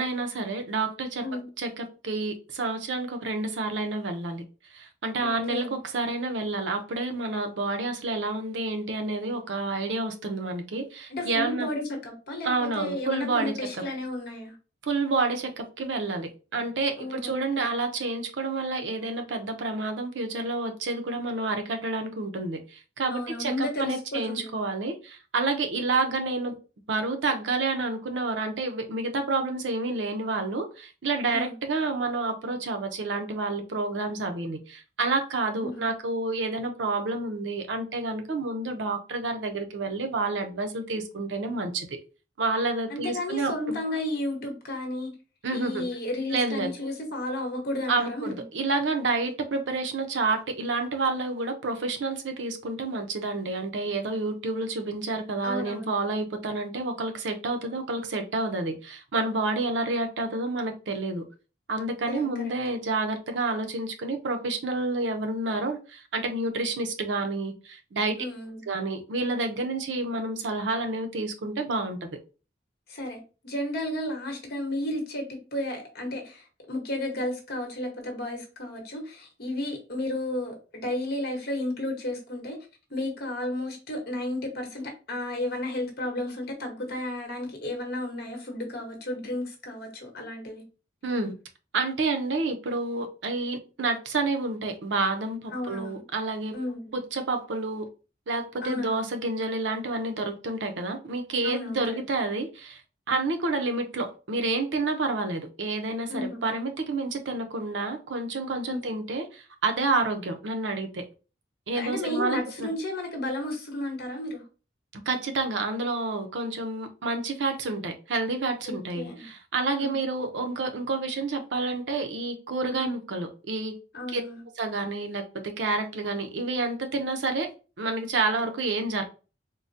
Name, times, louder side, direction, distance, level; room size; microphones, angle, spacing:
voice 1, 0.0-1.3 1.6-4.4 4.7-11.7 12.4-13.5 14.8-26.5 26.9-41.9 42.4-43.8 45.4-45.8 46.3-46.7 47.9-61.2 61.7-68.2 68.7-72.1 91.0-91.3 91.7-96.6 96.9-97.9 98.3-102.8 103.1-111.0 111.7-112.7 114.9-123.8 124.1-124.2 124.6-127.5 127.8-129.0, right 3 dB, 85° right, 0.6 m, -29 dB
voice 2, 5.2-5.8 11.1-14.5 16.5-16.7 17.0-17.7 23.1-24.5 31.3-31.6 35.6-35.9 42.9-45.1 45.5-48.4 55.4-56.2 59.6-59.8 62.1-62.5 68.2-68.6 72.9-75.3 75.5-82.6 82.9-90.6 95.5-96.0 96.5-96.9 98.6-99.2 101.4-102.0 106.1-106.4 108.6-108.8 111.7-114.4 118.7-119.2 119.8-120.0 122.7-122.9 123.9-124.4, left 1 dB, 55° left, 1.0 m, -33 dB
3.8 x 2.1 x 2.6 m
head